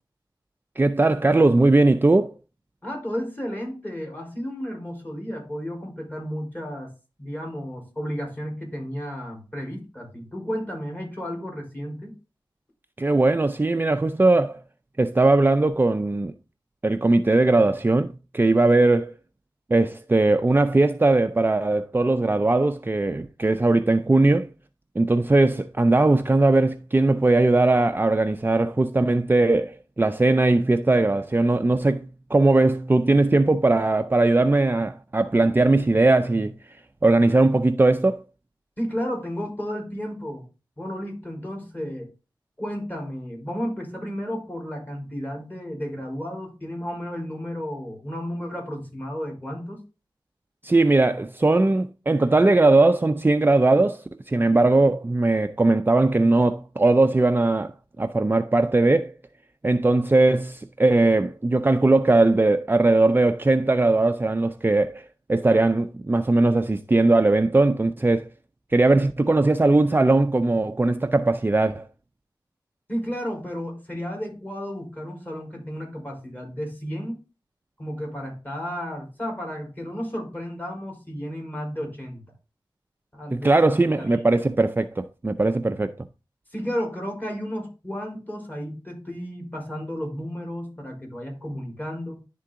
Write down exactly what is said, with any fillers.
¿Qué tal, Carlos? Muy bien, ¿y tú? Ah, todo excelente. Ha sido un hermoso día. He podido completar muchas, digamos, obligaciones que tenía previstas. Y tú cuéntame, ¿has hecho algo reciente? Qué bueno, sí, mira, justo estaba hablando con el comité de graduación que iba a haber este, una fiesta de- para todos los graduados que, que es ahorita en junio. Entonces andaba buscando a ver quién me podía ayudar a, a organizar justamente la cena y fiesta de graduación. No, no sé cómo ves, ¿tú tienes tiempo para, para ayudarme a, a plantear mis ideas y organizar un poquito esto? Sí, claro, tengo todo el tiempo. Bueno, listo. Entonces, cuéntame. Vamos a empezar primero por la cantidad de, de graduados. ¿Tienes más o menos el número, un número aproximado de cuántos? Sí, mira, son, en total de graduados son cien graduados, sin embargo, me comentaban que no todos iban a, a formar parte de, entonces eh, yo calculo que al de- alrededor de ochenta graduados serán los que estarían más o menos asistiendo al evento, entonces quería ver si tú conocías algún salón como con esta capacidad. Sí, claro, pero sería adecuado buscar un salón que tenga una capacidad de cien, como que para estar, o sea, para que no nos sorprendamos si vienen más de ochenta. Ah, de esa Claro, sí, me, me manera. parece perfecto, me parece perfecto. Sí, claro, creo que hay unos cuantos, ahí te estoy pasando los números para que te vayas comunicando.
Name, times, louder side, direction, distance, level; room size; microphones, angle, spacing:
voice 1, 0.8-2.4 13.0-14.6 15.0-16.3 16.8-19.1 19.7-24.5 25.0-36.5 37.0-38.2 50.6-59.1 59.6-65.0 65.3-68.3 68.7-71.9 83.3-85.9, right 2 dB, 25° right, 0.4 m, -19 dB
voice 2, 2.8-6.9 7.2-12.1 38.8-40.5 40.8-42.1 42.6-49.8 72.9-77.2 77.8-82.2 83.1-84.3 86.5-92.2, equal, 20° left, 4.1 m, -33 dB
11.0 x 3.8 x 3.7 m
wide cardioid pair, 65°, 8 cm